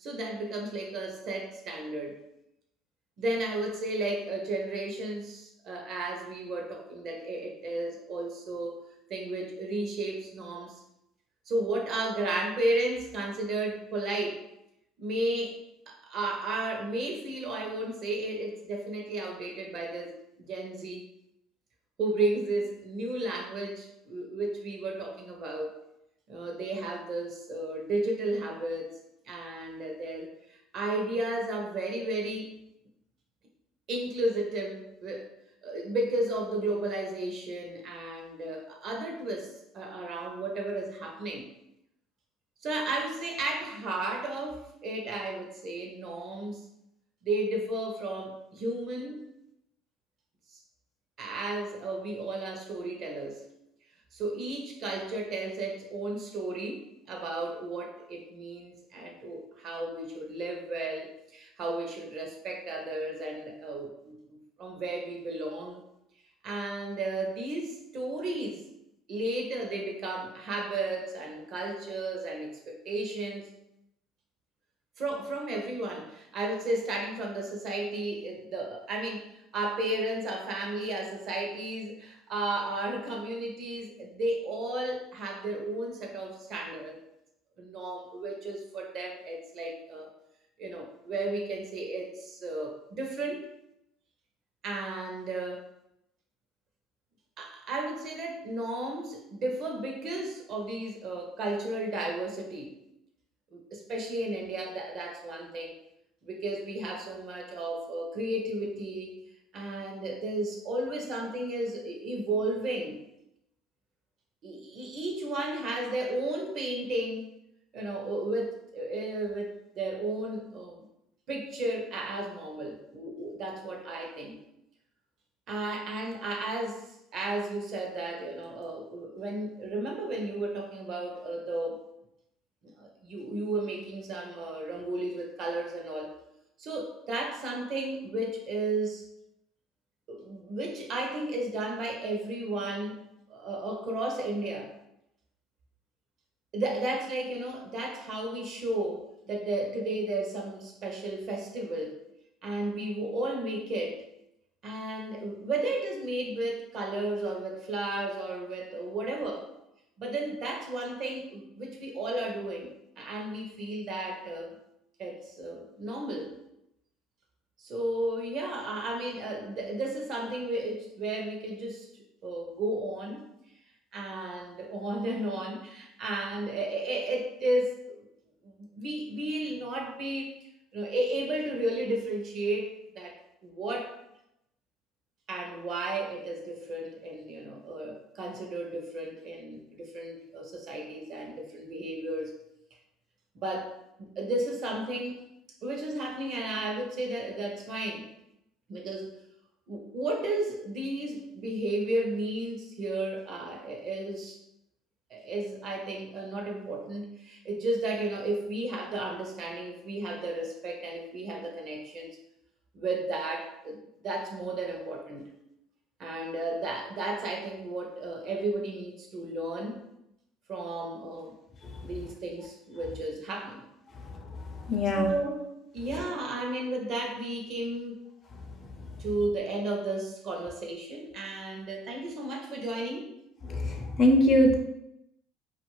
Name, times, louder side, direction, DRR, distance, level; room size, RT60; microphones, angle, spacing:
voice 1, 0.0-2.2 3.2-8.8 9.1-10.7 11.5-14.4 15.0-15.6 15.9-21.1 22.0-25.8 26.3-28.9 29.3-32.5 33.9-35.3 35.6-41.5 42.6-46.7 47.2-49.2 50.5-50.6 51.2-53.4 54.1-65.8 66.4-68.6 69.1-73.5 75.0-87.0 87.6-90.1 90.6-93.5 94.6-95.6 97.4-102.7 103.5-105.8 106.2-109.1 109.5-113.0 114.4-117.2 117.7-120.8 121.3-124.4 125.5-131.8 132.6-136.1 136.6-139.1 140.1-143.0 143.3-144.7 146.5-152.0 152.4-154.0 154.6-159.5 160.0-162.7 163.0-164.6 165.0-166.3 167.6-171.9 172.2-173.2 173.9-178.0 178.4-180.3 180.7-183.9 185.3-192.3 193.3-193.7 194.0-195.2 195.6-198.1 198.7-199.1 199.7-204.4 205.1-212.2 212.7-213.8 214.0-215.3 216.0-219.8 220.5-221.3 221.8-223.6 224.9-225.5 225.7-228.0 229.0-233.1, right 2 dB, 55° right, 2 dB, 0.7 m, -33 dB
voice 2, 224.5-225.1 233.4-234.6, left 1 dB, 35° left, 2 dB, 0.5 m, -23 dB
2.4 x 2.4 x 3.0 m, 0.82 s
supercardioid pair, 85°, 0 cm